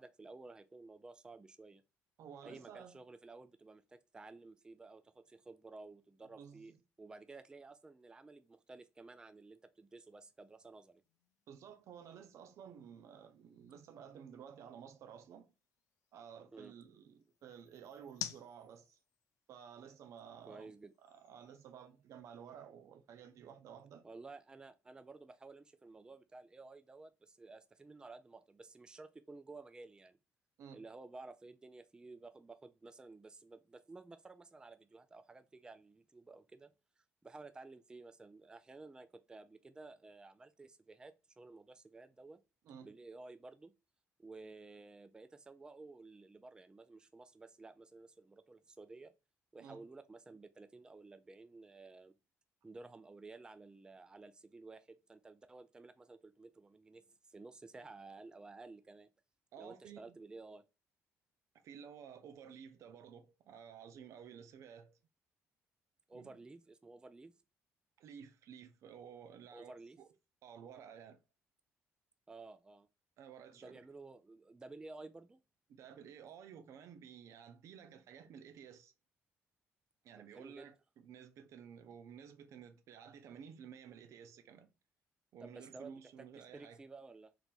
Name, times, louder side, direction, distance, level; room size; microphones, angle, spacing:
voice 1, 0.0-1.8 2.4-11.0 16.5-16.7 20.5-20.9 24.0-30.2 30.7-36.7 37.0-42.4 42.8-43.7 44.2-49.1 49.5-52.1 52.6-59.1 59.6-60.6 66.1-67.3 69.5-70.0 72.3-72.9 73.6-75.4 80.3-80.7 85.4-87.3, right 3 dB, 15° right, 0.3 m, -54 dB
voice 2, 2.2-3.0 6.4-6.7 11.5-15.5 16.1-19.0 19.5-20.7 21.0-24.1 30.6-30.9 42.6-42.9 49.6-49.8 59.5-60.2 61.5-65.0 66.1-66.3 68.0-70.1 70.4-71.2 73.2-73.9 75.7-78.9 80.0-84.7 85.3-86.8, right 8 dB, 70° right, 0.5 m, -53 dB
sound 1, 8.4-22.6, left 11 dB, 85° left, 0.4 m, -55 dB
2.9 x 2.4 x 3.6 m
cardioid pair, 90°, 5 cm